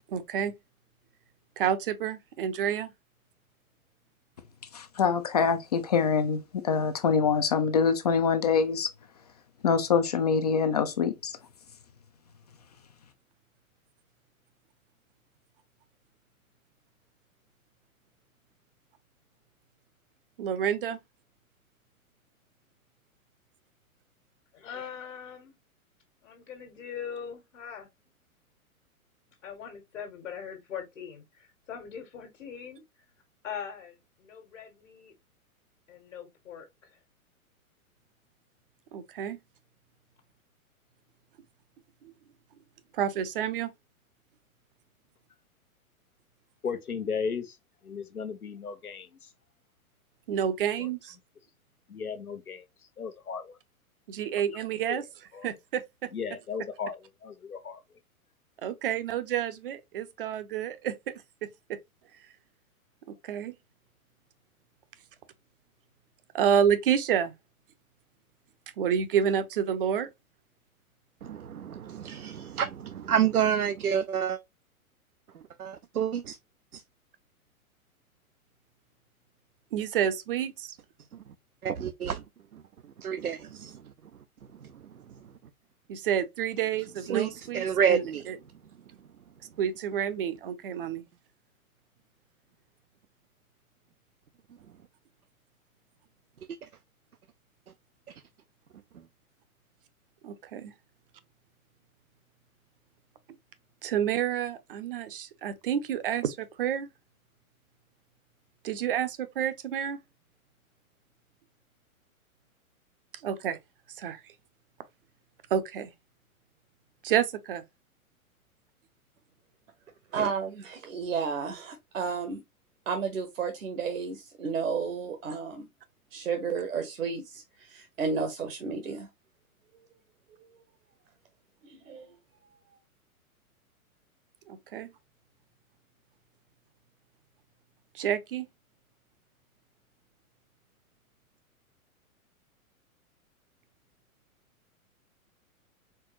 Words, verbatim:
Okay. Cow tipper, Andrea. Okay, I keep hearing uh, twenty-one, so I'm gonna do the twenty-one days. No social media, no sweets. Lorinda. Um, I'm gonna do. Huh. I wanted seven, but I heard fourteen, so I'm gonna do fourteen. Uh, no red meat and no pork. Okay. Prophet Samuel. fourteen days, and there's gonna be no games. No games? Yeah, no games. That was a hard one. G A M E S? Yes, that was a hard one. That was a real hard one. Okay, no judgment. It's all good. Okay. Uh, Lakeisha, what are you giving up to the Lord? I'm gonna give up uh, sweets. You said sweets? Three days. You said three days of sweets no sweets and red and, meat. It, sweets and red meat. Okay, mommy. Okay. Tamara, I'm not sh- I think you asked for prayer. Did you ask for prayer, Tamara? Okay, sorry. Okay. Jessica. Um, yeah. Um, I'm gonna do fourteen days, no um sugar or sweets, and no social media. Okay. Jackie.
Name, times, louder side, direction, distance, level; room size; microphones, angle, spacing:
voice 1, 0.1-0.5 1.6-2.9 20.4-21.0 38.9-39.4 42.0-42.1 42.9-43.7 50.3-51.2 54.1-55.0 55.4-56.1 58.6-61.1 61.7-61.8 63.1-63.5 66.3-67.3 68.8-70.1 79.7-80.8 85.9-88.4 89.6-91.0 100.2-100.7 103.8-106.9 108.6-110.0 113.2-113.6 114.0-114.2 115.5-115.9 117.0-117.6 134.5-134.9 137.9-138.5, right 9 dB, 40° right, 0.6 m, -29 dB
voice 2, 4.7-8.9 9.6-11.3, left 6 dB, 30° left, 0.4 m, -25 dB
voice 3, 24.5-25.5 26.2-27.9 29.4-32.8 33.4-35.1 35.9-37.0, left 7 dB, 55° left, 1.5 m, -41 dB
voice 4, 46.6-47.6 47.8-49.3 50.8-50.9 51.9-52.6 53.0-53.6 54.9-55.0 55.3-55.5 56.1-57.8, left 6 dB, 80° left, 1.0 m, -36 dB
voice 5, 71.2-74.4 75.6-76.4 76.7-76.8 81.6-82.2 82.5-82.6 83.0-83.8 87.1-88.2 96.5-96.6, right 8 dB, 85° right, 0.6 m, -28 dB
voice 6, 120.1-122.4 122.9-125.7 126.1-129.1 131.6-132.1 132.6-132.7, right 5 dB, 65° right, 1.0 m, -32 dB
4.4 x 3.6 x 3.0 m
figure-of-eight pair, 110°, 44 cm